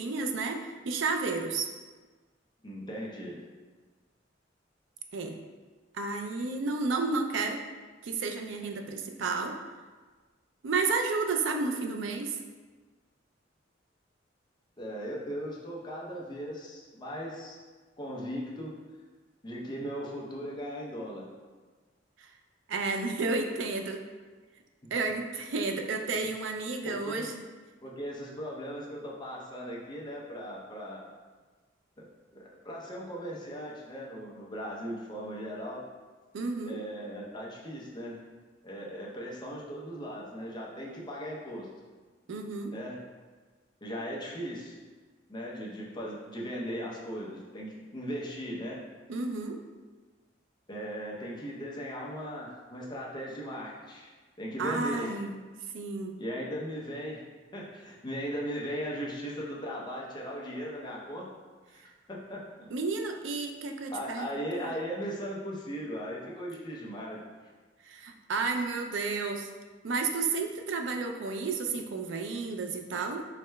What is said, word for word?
né? E chaveiros. Entendi. É. Aí não, não, não quero que seja a minha renda principal, mas ajuda, sabe, no fim do mês. É, eu, eu estou cada vez mais convicto de que meu futuro é ganhar em dólar. É, eu entendo. Eu entendo. Eu tenho uma amiga Porque, hoje. porque esses problemas que eu estou passando aqui, né, para para ser um comerciante, né, no, no Brasil de forma geral, Uhum. é, tá difícil, né? É, é pressão de todos os lados, né? Já tem que pagar imposto, Uhum. né? Já é difícil, né? De, de, faz- de vender as coisas, tem que investir, né? Uhum. É, tem que desenhar uma, uma estratégia de marketing, tem que vender. Ai, sim. E ainda me vem, e ainda me vem a Justiça do Trabalho tirar o dinheiro da minha conta. Menino, e o que é que eu ia te A- Aí, perguntar? aí é missão impossível, aí ficou difícil demais. Ai, meu Deus. Mas tu sempre trabalhou com isso, assim, com vendas e tal?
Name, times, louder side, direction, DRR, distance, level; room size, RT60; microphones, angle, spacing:
voice 1, 0.0-1.7 5.1-5.4 5.9-7.6 8.0-9.6 10.6-12.4 22.2-22.3 22.7-24.0 24.9-27.5 36.3-36.8 42.3-42.7 49.1-49.6 54.6-55.3 55.7-56.2 62.7-64.3 64.5-64.7 67.8-69.5 69.8-73.2, right 4 dB, 80° right, 4 dB, 0.4 m, -31 dB
voice 2, 2.6-3.4 14.8-17.6 18.0-18.7 19.4-21.3 25.0-25.1 26.8-27.3 27.8-31.0 32.0-32.1 32.3-35.8 36.6-38.2 38.6-41.7 42.7-43.0 43.8-44.8 45.3-48.8 50.7-54.1 54.4-55.1 56.2-57.2 57.5-61.3 61.7-61.8 62.1-62.7 63.9-67.2, equal, 25° left, -4 dB, 0.6 m, -38 dB
4.7 x 3.2 x 2.2 m, 1.4 s
head